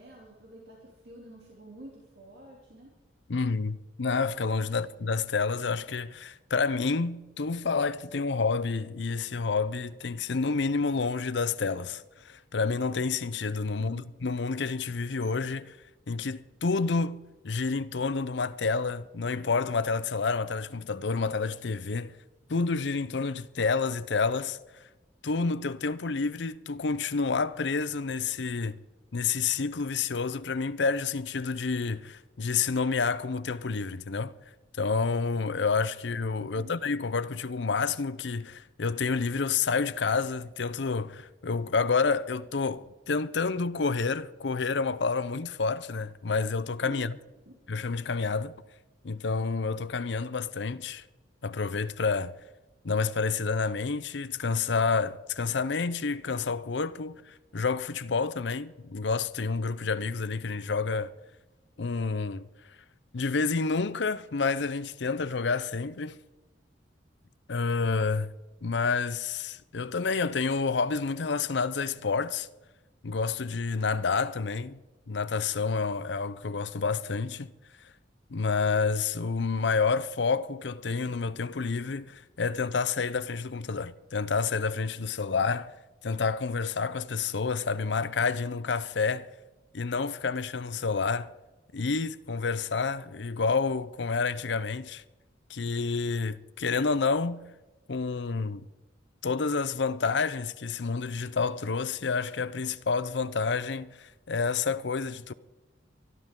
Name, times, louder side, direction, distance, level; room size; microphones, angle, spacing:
voice 1, 0.0-2.9 4.6-4.8 13.7-14.1 35.9-36.0 36.4-36.8 46.8-47.1 47.4-47.6, right 1 dB, 60° right, 3.1 m, -48 dB
voice 2, 3.3-15.8 16.1-22.1 22.5-24.6 25.2-28.8 29.1-34.3 34.8-47.1 47.7-48.5 49.0-51.0 51.4-52.3 52.8-61.1 61.8-62.5 63.1-66.2 67.5-68.3 68.6-72.5 73.0-74.8 75.1-77.5 78.3-85.7 86.0-89.3 89.7-91.3 91.7-95.0 95.5-97.4 97.9-98.7 99.2-105.3, left 4 dB, 70° left, 0.6 m, -29 dB
24.0 x 13.0 x 3.8 m
head